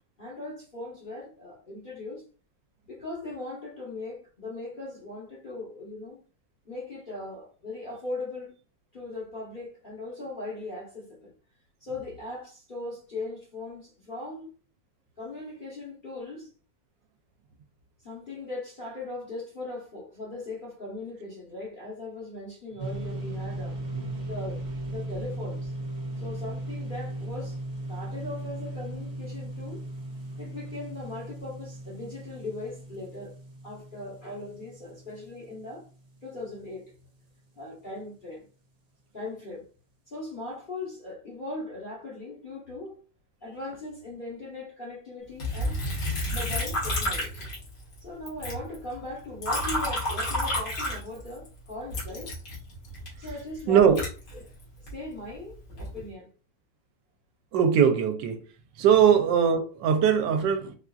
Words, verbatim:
Android phones were uh, introduced because they wanted to make the makers wanted to you know make it uh, very affordable to the public and also widely accessible. So the app stores changed phones from communication tools, something that started off just for a fo- for the sake of communication, right? As I was mentioning earlier, we had uh, the the telephones. So something that was started off as a communication tool, it became the multi-purpose digital device later, after all of these, especially in the two thousand eight uh, time frame time frame. So smartphones uh, evolved rapidly due to advances in the internet connectivity and mobile technology. So now I want to come back to what we were, what we were talking about, the cons, right? So I just want No. to say my opinion. Okay, okay, okay. So uh, after after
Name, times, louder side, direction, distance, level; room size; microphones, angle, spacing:
voice 1, 0.2-2.2 2.9-6.2 6.6-8.5 8.9-11.3 11.8-14.5 15.2-16.5 18.0-23.8 24.3-25.7 26.2-27.6 27.9-29.8 30.4-33.3 33.6-35.8 36.2-36.9 37.5-38.4 39.1-39.7 40.1-43.0 43.4-45.8 46.3-47.5 48.0-52.3 53.2-54.0 54.3-54.5 54.9-56.3 59.1-59.2, left 2 dB, 35° left, 0.9 m, -39 dB
sound 1, 22.8-36.3, right 1 dB, 55° right, 0.5 m, -37 dB
Liquid, 45.4-48.0 48.3-51.5 51.9-54.9 55.5-56.0, left 1 dB, 85° left, 2.1 m, -30 dB
voice 2, 53.7-54.0 57.5-58.4 58.8-60.7, right 8 dB, 80° right, 1.2 m, -21 dB
4.3 x 2.5 x 2.3 m
omnidirectional pair, 1.9 m